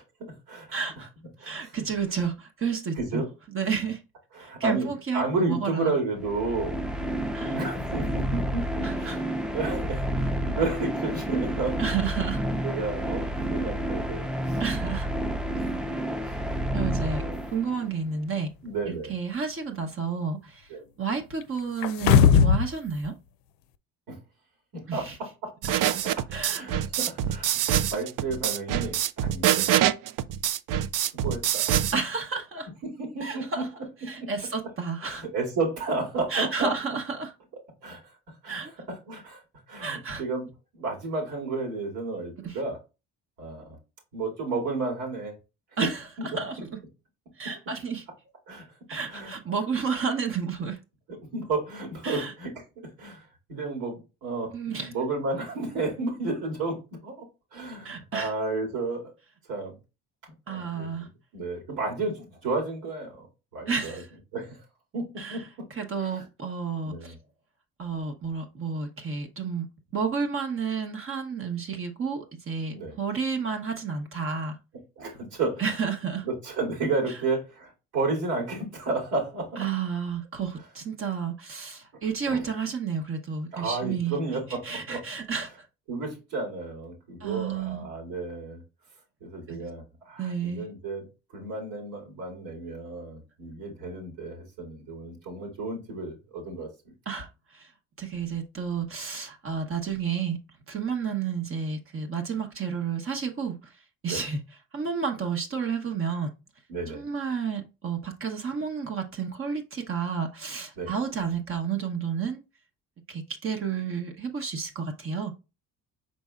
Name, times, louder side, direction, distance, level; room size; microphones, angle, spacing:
voice 1, 0.2-0.8 1.4-1.7 3.0-3.3 4.3-4.9 5.1-6.8 7.4-11.9 12.5-15.1 15.5-16.4 17.0-17.4 18.6-19.1 20.7-20.9 24.1-24.2 24.7-25.7 26.0-27.6 27.9-29.8 31.1-31.7 32.8-33.7 34.0-34.3 35.0-36.7 37.8-38.1 38.4-39.4 39.7-42.8 43.4-43.6 44.1-45.3 45.8-45.9 46.2-46.4 47.4-47.5 48.5-48.6 49.1-49.3 51.3-53.2 53.5-57.3 57.5-59.1 59.5-59.8 60.5-63.3 63.5-63.9 64.3-64.6 64.9-65.7 66.0-66.2 66.8-67.2 72.7-73.0 75.0-75.7 76.2-79.6 82.3-82.5 83.5-85.0 85.9-88.6 89.2-91.1 91.3-96.9 104.1-104.2 106.7-107.0 110.8-110.9, right 3 dB, 80° right, 2.7 m, -32 dB
voice 2, 0.7-1.1 1.4-4.0 4.4-5.9 7.3-7.6 8.8-9.2 11.8-12.4 14.6-15.1 16.7-17.2 17.5-18.5 19.1-20.7 21.0-23.1 24.9-25.2 26.3-26.7 31.9-32.7 33.2-33.7 34.1-35.2 36.3-37.3 38.5-38.7 39.8-40.2 42.4-42.6 45.8-46.0 46.4-46.8 47.4-48.0 48.9-50.8 52.0-52.3 54.5-54.9 57.8-58.3 60.5-61.1 63.7-64.1 65.2-65.4 65.8-67.1 67.8-69.7 69.9-74.6 75.6-76.3 79.6-84.1 84.6-85.5 87.2-87.8 89.5-89.7 90.2-90.6 97.1-97.3 97.5-97.7 98.0-100.4 100.7-103.6 104.0-104.4 104.7-106.3 106.9-112.4 113.1-115.3, right 6 dB, 40° right, 0.9 m, -31 dB
sound 1, 6.2-17.9, right 1 dB, ahead, 0.4 m, -30 dB
sound 2, 21.8-22.7 23.0-23.1, left 8 dB, 80° left, 0.5 m, -17 dB
sound 3, 25.6-32.0, right 11 dB, 65° right, 0.5 m, -25 dB
5.3 x 4.1 x 2.4 m
cardioid pair, 120°, 35 cm